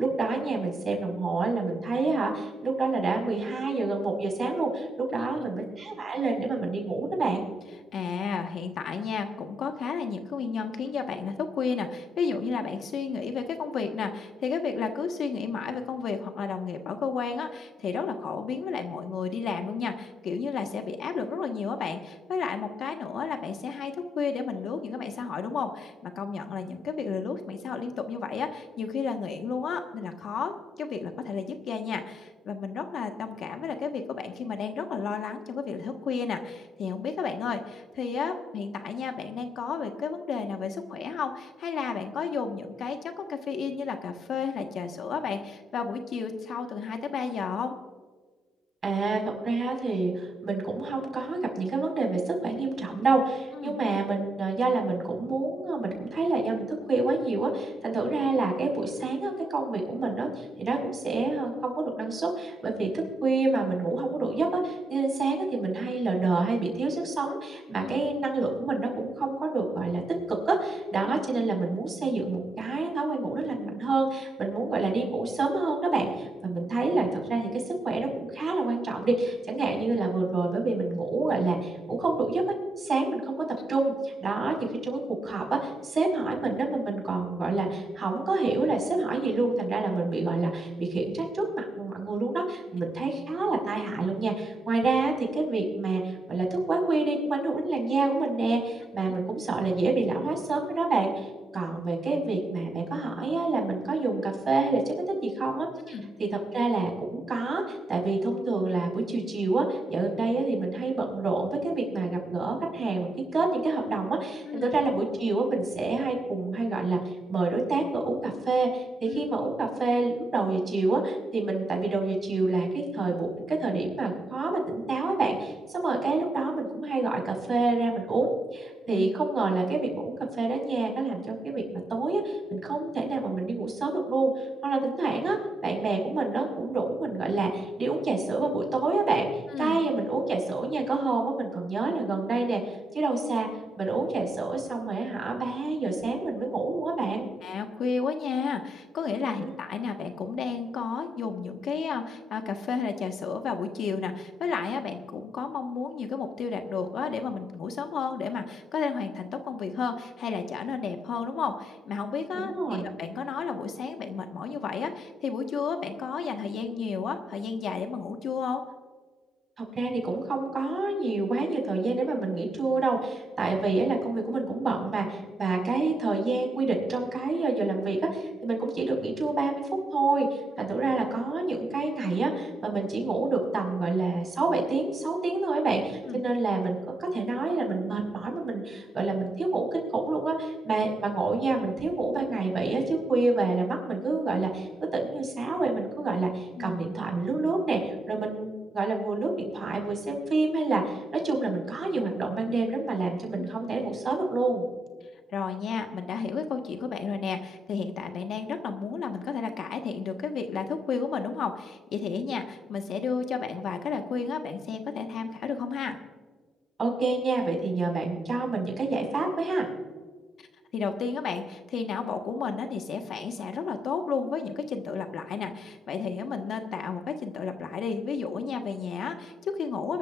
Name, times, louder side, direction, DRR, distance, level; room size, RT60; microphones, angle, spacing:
voice 1, 0.0-7.4 48.8-70.0 70.4-82.4 82.8-104.9 105.2-117.0 117.3-135.4 135.6-143.5 143.8-147.3 149.3-149.5 162.3-162.8 169.6-204.7 216.8-219.7, right 3 dB, 40° right, 1 dB, 4.9 m, -28 dB
voice 2, 5.1-5.5 7.9-47.7 53.5-53.8 67.8-67.9 71.0-71.2 105.9-106.1 114.5-114.7 119.1-119.2 128.9-129.0 139.5-139.8 147.4-168.6 180.6-180.7 186.1-186.2 196.6-196.8 203.4-203.5 205.3-216.0 220.7-230.0, left 5 dB, 65° left, 6 dB, 1.3 m, -32 dB
22.0 x 13.0 x 2.5 m, 1.4 s
cardioid pair, 90°, 0 cm